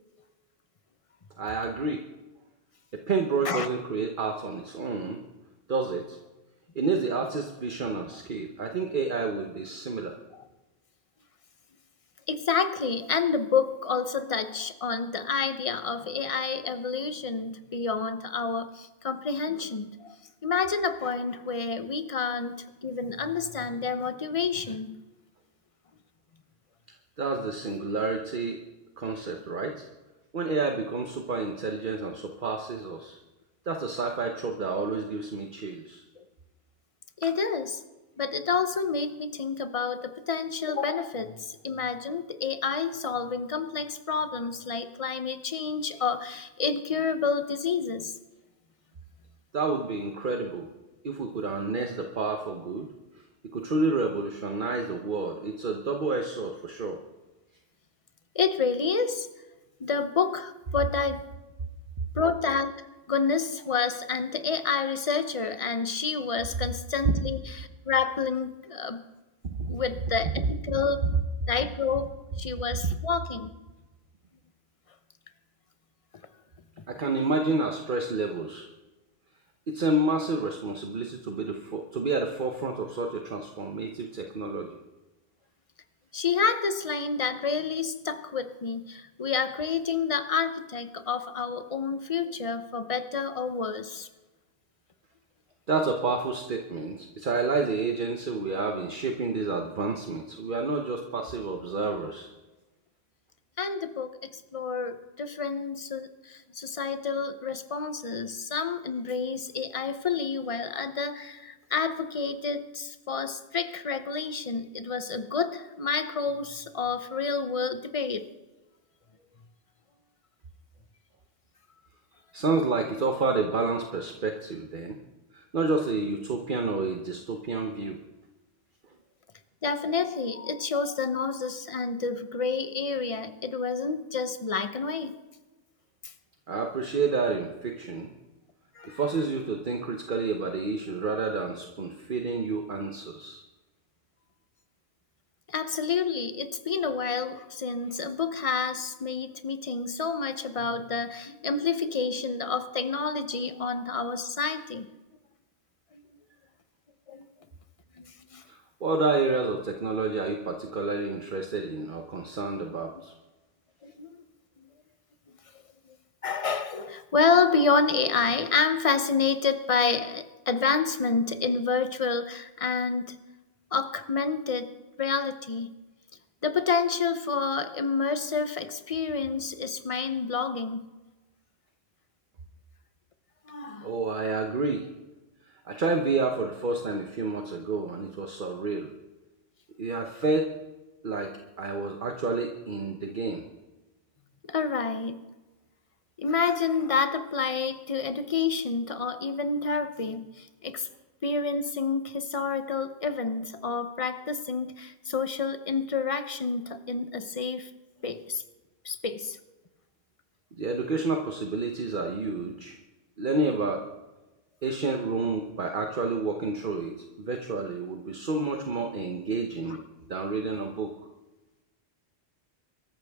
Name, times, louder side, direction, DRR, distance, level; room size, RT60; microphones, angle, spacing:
voice 1, 1.4-2.0 2.9-5.2 5.7-6.2 6.7-10.2 27.2-28.6 29.0-29.9 30.3-33.2 33.7-36.0 49.5-50.7 51.0-52.9 53.4-57.0 67.0-67.1 69.4-69.7 70.4-70.8 72.8-72.9 76.9-78.7 79.7-84.8 95.7-102.3 122.3-125.0 125.3-128.0 136.5-138.1 138.9-143.4 158.5-163.1 183.8-184.9 185.7-188.9 189.8-190.5 191.0-193.5 210.6-212.8 213.2-213.8 214.6-219.8 220.1-220.9, right 3 dB, 50° right, 5 dB, 1.1 m, -29 dB
voice 2, 12.3-19.9 20.4-22.5 22.8-25.0 37.2-37.8 38.2-41.4 41.6-48.1 58.3-59.3 59.8-61.2 62.1-62.7 63.1-67.4 67.8-69.0 69.7-71.0 71.5-72.1 72.4-73.5 86.1-94.1 103.6-104.2 104.5-118.2 129.6-135.1 138.8-139.0 145.5-154.9 157.1-157.3 158.0-158.4 163.8-164.1 166.2-173.2 173.7-174.7 175.0-175.7 176.4-180.8 183.5-183.9 194.5-195.2 196.2-200.3 200.6-200.9 201.2-207.7 208.0-208.4 208.8-209.4, left 5 dB, 35° left, 10 dB, 0.9 m, -29 dB
23.5 x 14.0 x 3.5 m, 1.1 s
omnidirectional pair, 1.1 m